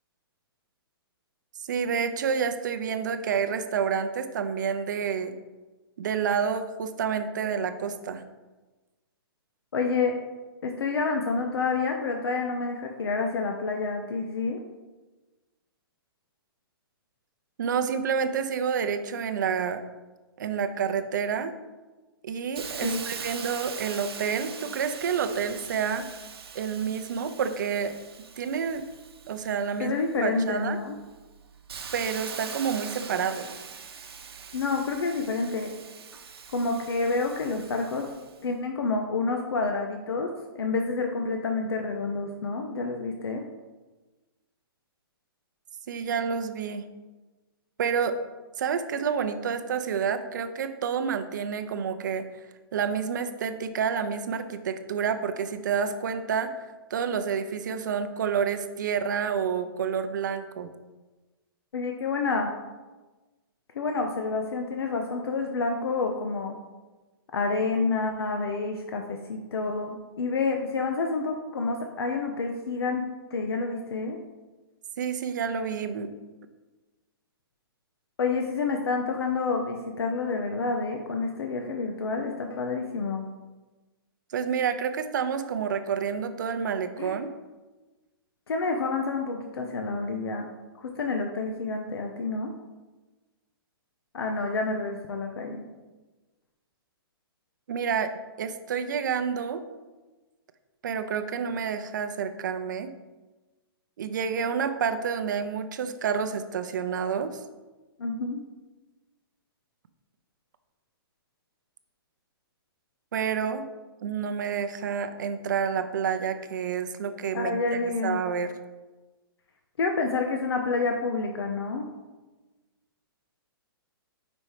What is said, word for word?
Sí, de hecho ya estoy viendo que hay restaurantes también de del lado justamente de la costa. Oye, estoy avanzando todavía, pero todavía no me deja girar hacia la playa. ¿A ti sí? No, simplemente sigo derecho en la en la carretera y estoy viendo el hotel. ¿Tú crees que el hotel sea el mismo? Porque tiene, o sea, la Se ve misma diferente, fachada, ¿no? pero están como muy separados. No, creo que es diferente. Como que veo que los arcos tienen como unos cuadraditos en vez de ser completamente redondos, ¿no? ¿Ya los viste? Sí, ya los vi. Pero, ¿sabes qué es lo bonito de esta ciudad? Creo que todo mantiene como que la misma estética, la misma arquitectura, porque si te das cuenta, todos los edificios son colores tierra o color blanco. Oye, qué buena, qué buena observación. Tienes razón, todo es blanco como arena, beige, cafecito. Y ve, si avanzas un poco, como hay un hotel gigante, ¿ya lo viste? Sí, sí, ya lo vi. Oye, sí se me está antojando visitarlo de verdad, ¿eh? Con este viaje virtual está padrísimo. Pues mira, creo que estamos como recorriendo todo el malecón. Ya me dejó avanzar un poquito hacia la orilla, justo en el hotel gigante, ¿a ti no? Ah, no, ya me regresó a la calle. Mira, estoy llegando, pero creo que no me deja acercarme. Y llegué a una parte donde hay muchos carros estacionados. Ujú. Pero no me deja entrar a la playa, que es lo que me Ah, ya interesaba llegué. ver. Quiero pensar que es una playa pública, ¿no?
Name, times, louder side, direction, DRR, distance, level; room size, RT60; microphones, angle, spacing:
voice 1, 1.7-5.3 6.0-8.2 17.6-19.8 20.4-21.5 22.2-26.1 26.5-28.8 29.3-30.8 31.9-33.6 45.9-46.9 47.8-48.1 48.6-52.3 52.7-56.5 56.9-60.7 75.0-76.1 84.3-87.3 97.7-98.1 98.4-99.6 100.8-102.9 104.0-107.4 113.1-113.7 114.0-117.6 118.0-118.5, right 7 dB, 50° right, 9 dB, 0.5 m, -29 dB
voice 2, 9.7-10.2 10.6-14.6 22.8-23.0 29.8-31.0 34.5-35.7 36.5-38.1 38.4-43.4 61.7-62.5 63.7-66.6 67.3-74.2 78.2-83.3 87.0-87.2 88.5-90.5 90.8-92.5 94.1-95.6 108.0-108.4 117.3-118.2 119.8-121.9, left 4 dB, 85° left, 3 dB, 0.7 m, -28 dB
Hiss, 22.6-30.1 30.6-38.4, right 6 dB, 85° right, 0.8 m, -42 dB
5.2 x 4.3 x 4.8 m, 1.2 s
hypercardioid pair, 170°, 13 cm